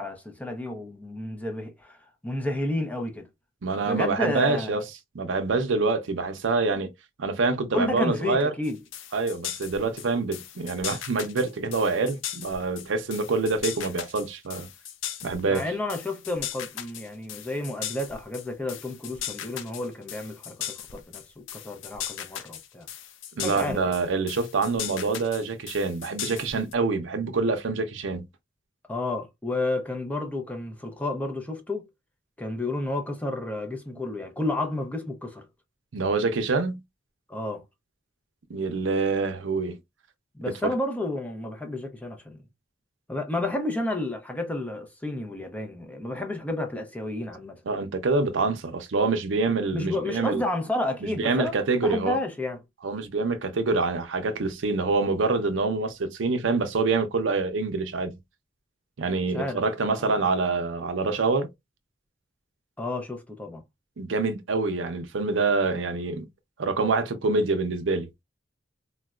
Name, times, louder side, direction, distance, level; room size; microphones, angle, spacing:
voice 1, 0.0-2.0 2.2-3.3 3.8-4.8 7.7-8.8 15.5-22.9 23.4-24.0 28.9-31.9 32.4-35.5 37.3-37.6 40.3-42.4 43.1-47.6 49.7-52.6 59.3-60.1 62.8-63.6, left 2 dB, 10° left, 0.5 m, -31 dB
voice 2, 3.6-4.8 5.1-6.9 7.2-8.5 9.1-14.7 15.2-15.7 23.4-28.3 35.9-36.8 38.5-39.8 40.6-40.7 47.7-50.4 51.1-52.2 52.8-58.2 59.0-61.5 64.0-66.3 66.6-68.1, right 3 dB, 80° right, 0.6 m, -26 dB
sound 1, 8.6-26.7, left 10 dB, 85° left, 0.5 m, -37 dB
3.9 x 2.2 x 2.3 m
head